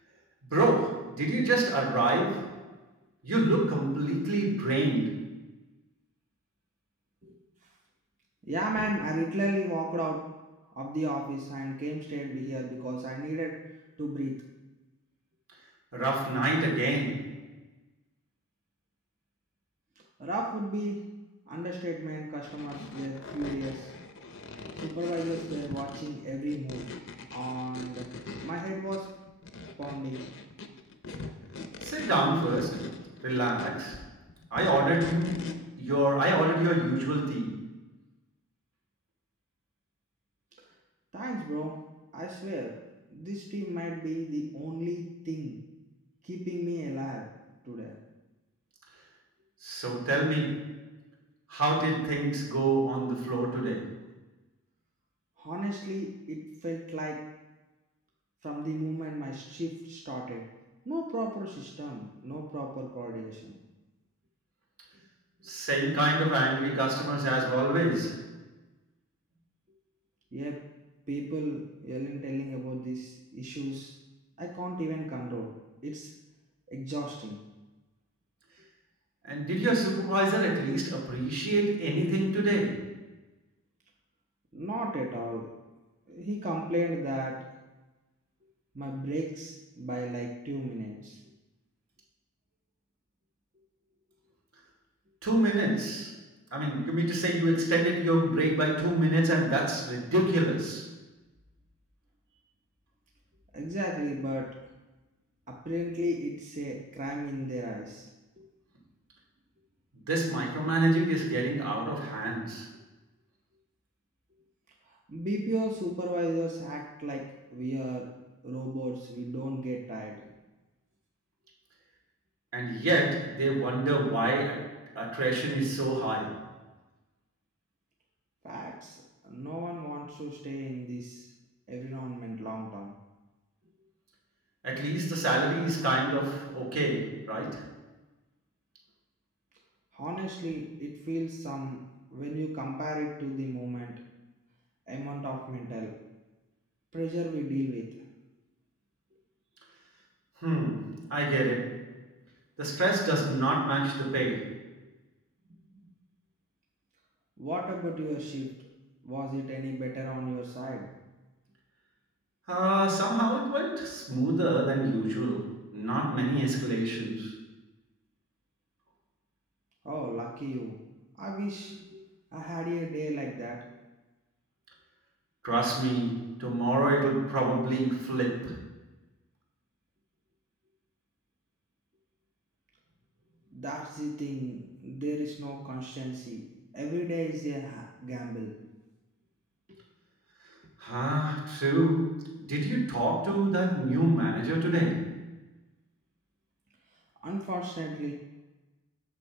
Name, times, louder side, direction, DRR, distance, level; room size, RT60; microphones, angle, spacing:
voice 1, 0.5-2.7 3.2-5.4 15.9-17.4 31.8-33.0 33.2-34.0 34.5-37.6 49.6-50.7 51.5-54.0 65.4-68.3 79.2-83.0 95.2-96.2 96.5-100.9 110.1-112.7 122.5-126.5 134.6-137.7 150.4-151.9 152.6-154.7 162.5-167.4 175.4-178.7 190.8-195.2, right 1 dB, 75° right, -1 dB, 2.4 m, -27 dB
voice 2, 8.4-10.2 10.8-13.5 14.0-14.4 20.2-21.0 21.5-23.9 24.7-26.9 27.3-28.1 28.4-29.1 29.8-30.2 41.1-41.8 42.1-42.7 43.1-45.6 46.2-47.3 47.6-47.9 55.4-57.2 58.4-60.4 60.9-63.6 64.9-65.0 70.3-70.6 71.1-73.9 74.4-75.5 75.8-76.1 76.7-77.4 84.5-85.5 86.1-87.4 88.7-91.2 103.5-104.5 105.5-108.1 108.4-108.5 115.1-118.1 118.4-120.3 128.4-131.3 131.7-132.9 139.9-141.8 142.1-143.9 144.9-145.9 146.9-147.8 157.4-158.5 159.0-160.9 169.8-170.8 171.2-172.0 172.3-173.6 183.5-186.4 186.7-188.5 197.2-198.1, right 1 dB, 35° right, 0 dB, 0.8 m, -35 dB
sound 1, 22.4-35.5, left 3 dB, 60° left, 0.7 m, -41 dB
8.3 x 6.7 x 4.5 m, 1.1 s
head